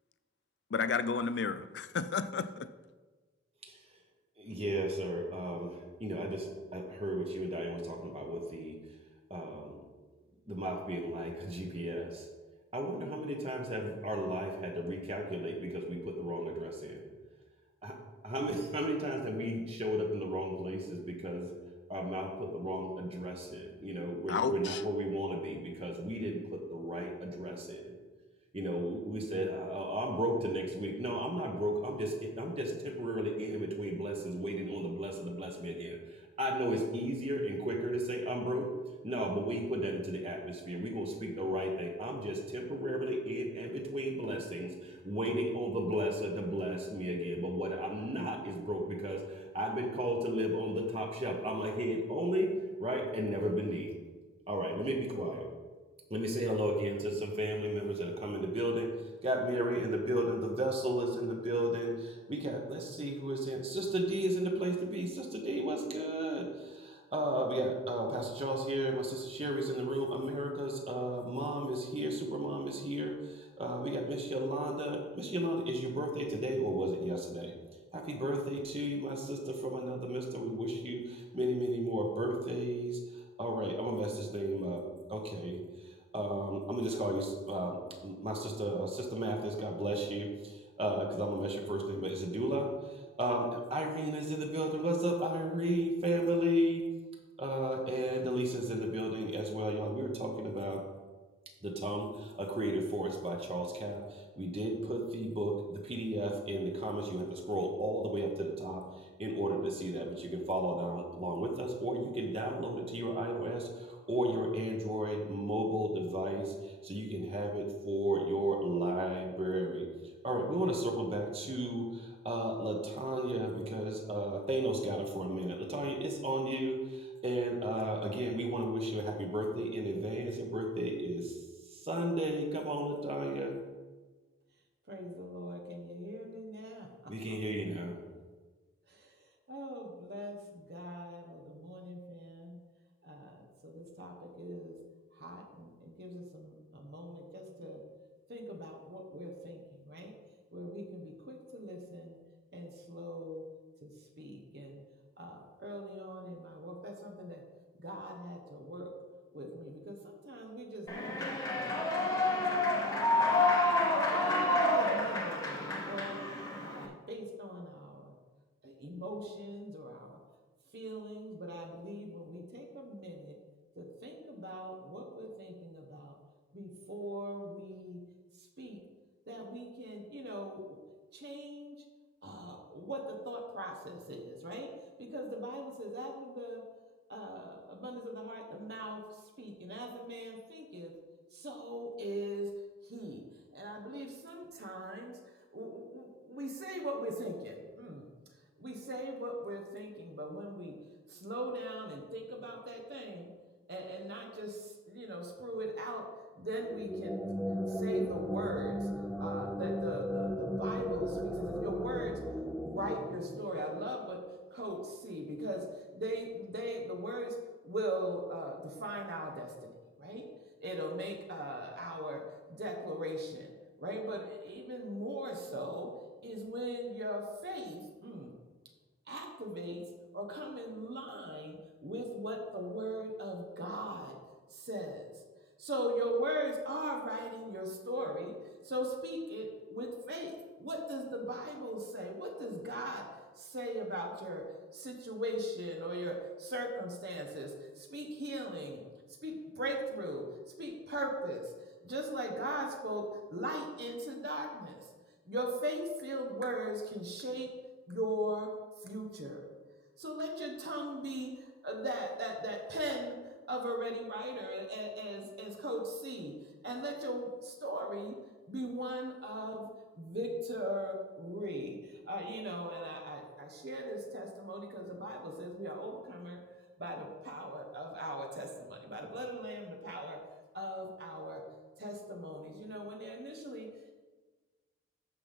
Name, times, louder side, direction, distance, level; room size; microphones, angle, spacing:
voice 1, 0.7-2.7 24.3-24.8, left 5 dB, 65° left, 0.4 m, -32 dB
voice 2, 4.4-8.7 9.3-9.8 10.5-12.3 12.7-17.0 17.8-18.0 18.2-21.5 21.9-27.9 28.5-38.7 39.0-52.5 52.8-54.0 54.5-55.5 56.1-58.9 59.2-77.5 77.9-84.8 85.1-87.8 88.0-96.8 97.4-100.8 101.6-119.9 120.2-131.4 131.7-133.5 137.1-138.0, right 1 dB, 30° right, 1.3 m, -34 dB
voice 3, 134.9-137.1 138.9-139.1 139.5-142.6 143.0-144.8 145.1-147.8 148.3-150.1 150.5-152.2 152.5-153.4 153.8-153.9 154.2-154.8 155.2-157.4 157.8-158.9 159.3-163.6 164.1-166.2 166.6-168.2 168.6-170.2 170.7-173.4 173.8-176.1 176.5-178.0 178.6-178.8 179.3-180.8 181.1-181.8 182.2-184.7 185.0-186.6 187.1-189.0 189.4-190.9 191.3-192.5 192.8-193.2 193.5-195.2 195.5-198.1 198.6-200.7 201.1-203.3 203.7-206.1 206.4-207.2 207.7-208.9 209.2-212.2 212.6-214.2 214.5-217.4 217.6-220.2 220.6-222.2 222.5-223.5 223.8-225.9 226.2-228.3 229.1-229.8 230.1-234.2 234.5-235.1 235.6-238.3 238.6-243.1 243.4-244.4 244.7-248.8 249.2-250.2 250.6-251.5 251.8-254.8 255.3-257.5 257.9-258.5 258.8-259.4 260.0-266.3 266.6-268.2 268.5-269.7 269.9-276.4 276.8-280.2 280.5-281.4 281.8-283.7, equal, 55° right, 1.2 m, -40 dB
Human voice / Clapping / Cheering, 160.9-166.9, left 2 dB, 20° left, 1.1 m, -29 dB
sound 1, 206.6-214.1, equal, ahead, 0.3 m, -36 dB
14.0 x 5.7 x 3.6 m
head